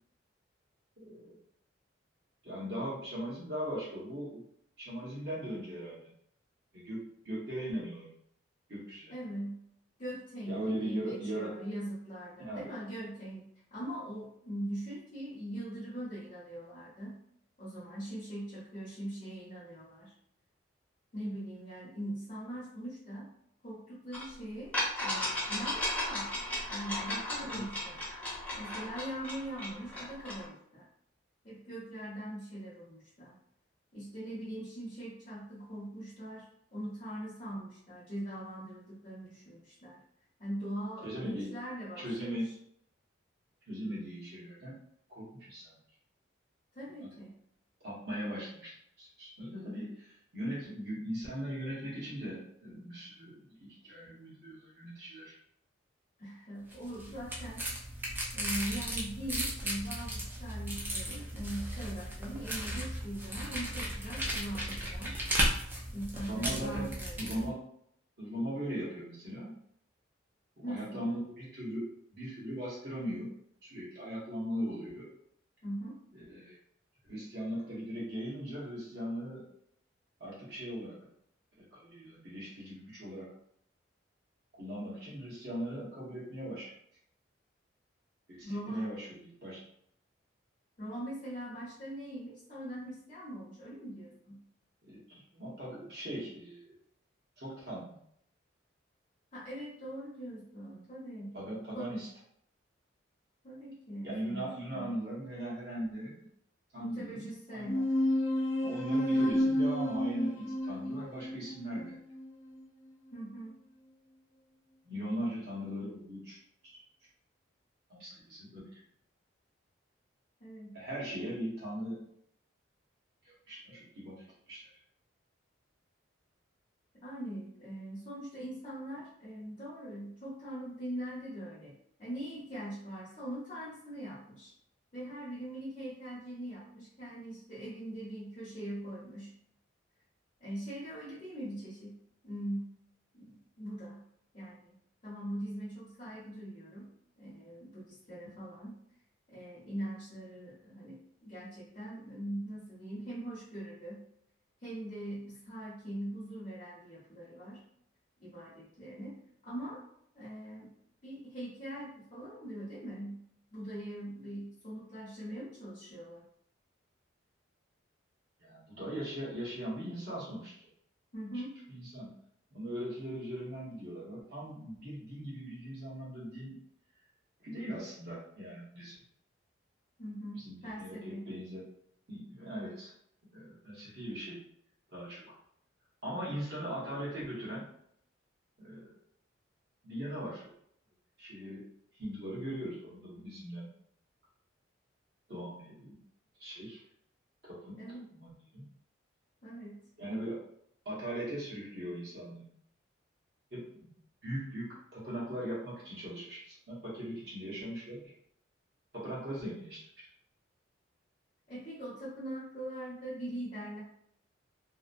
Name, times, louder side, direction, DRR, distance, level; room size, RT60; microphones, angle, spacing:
voice 1, 1.0-1.3 2.4-4.4 4.8-6.1 6.7-8.1 8.7-9.1 10.5-11.6 12.4-12.7 27.4-27.6 41.0-41.5 42.0-42.5 43.7-44.7 45.1-45.8 47.0-47.1 47.8-55.4 66.3-67.6 68.2-69.5 70.6-73.3 73.6-75.1 76.1-76.6 77.0-79.4 80.2-81.1 81.6-83.3 84.5-86.8 88.3-89.6 94.8-96.7 97.4-98.0 101.3-102.1 104.0-106.3 106.7-107.7 108.6-111.9 114.8-116.4 116.6-116.8 117.9-118.8 120.7-122.0 123.2-124.2 124.5-124.7 168.4-170.7 171.7-172.1 172.5-176.6 177.4-179.0 180.4-181.6 182.1-182.9 183.3-184.5 184.9-185.3 186.0-187.7 188.6-188.9 189.8-190.5 191.2-191.7 191.9-193.7 195.3-196.0 196.4-196.8 197.4-197.8 198.1-198.6 200.0-200.4 200.8-202.5 203.5-203.9 204.2-208.1 208.9-210.1, equal, 55° right, -8 dB, 1.0 m, -39 dB
voice 2, 9.1-9.6 10.0-13.4 13.7-17.1 17.6-20.1 21.1-23.3 23.6-24.7 25.0-26.3 26.7-28.0 28.6-30.9 31.4-33.4 33.9-36.4 36.7-40.0 40.4-42.3 46.7-47.3 56.2-57.6 58.3-65.2 65.9-67.5 70.6-71.1 75.6-76.0 88.4-88.8 90.8-94.4 99.3-101.4 101.7-101.9 103.4-104.9 106.8-107.8 113.1-113.6 120.4-120.8 127.0-131.7 132.0-134.5 134.9-139.3 140.4-141.9 142.2-142.7 143.1-144.0 144.3-144.7 145.0-146.9 147.2-148.8 149.3-151.0 151.2-154.0 154.6-157.6 158.2-159.1 159.4-159.8 160.1-160.7 161.0-163.2 163.5-166.2 171.1-171.5 180.0-181.3 197.7-198.0 199.4-199.8 211.5-213.8, right 1 dB, 40° left, -8 dB, 0.8 m, -41 dB
sound 1, 24.1-24.2 24.7-30.5, left 1 dB, 10° left, 0.7 m, -35 dB
sound 2, 56.7-67.5, equal, 10° right, 0.3 m, -36 dB
sound 3, 107.7-112.6, left 1 dB, 90° left, 0.5 m, -31 dB
2.8 x 2.0 x 2.5 m, 0.70 s
head